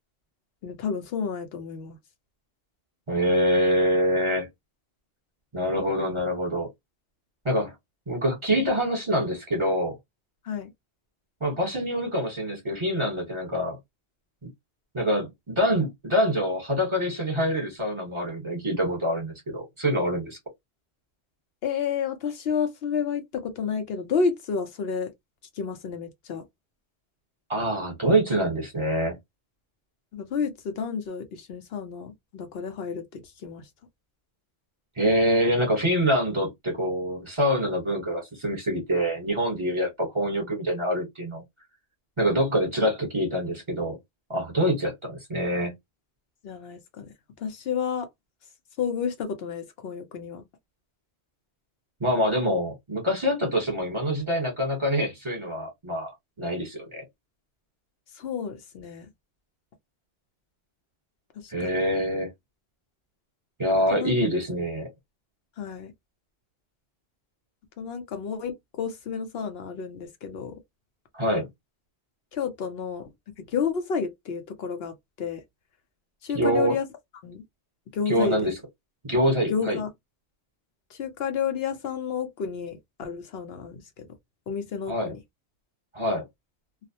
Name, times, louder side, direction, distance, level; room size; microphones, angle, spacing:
voice 1, 0.6-2.0 10.4-10.7 21.6-25.1 25.6-26.4 30.1-33.7 46.4-48.1 48.8-50.4 58.1-59.1 61.3-61.9 63.9-64.1 65.6-65.9 67.8-70.5 72.3-73.1 73.4-75.4 76.2-76.8 77.2-77.4 77.9-78.4 79.5-79.9 80.9-84.1 84.5-85.2, left 6 dB, 70° left, 0.8 m, -31 dB
voice 2, 3.1-4.5 5.5-6.7 7.4-7.7 8.1-9.9 11.4-13.8 14.9-20.4 27.5-29.2 35.0-41.4 42.2-44.0 44.3-45.7 52.0-56.1 56.4-57.0 61.5-62.3 63.6-64.9 71.1-71.5 76.3-76.7 78.1-78.5 79.0-79.8 84.9-85.1 85.9-86.2, equal, 30° right, 1.0 m, -25 dB
2.4 x 2.0 x 2.7 m
omnidirectional pair, 1.1 m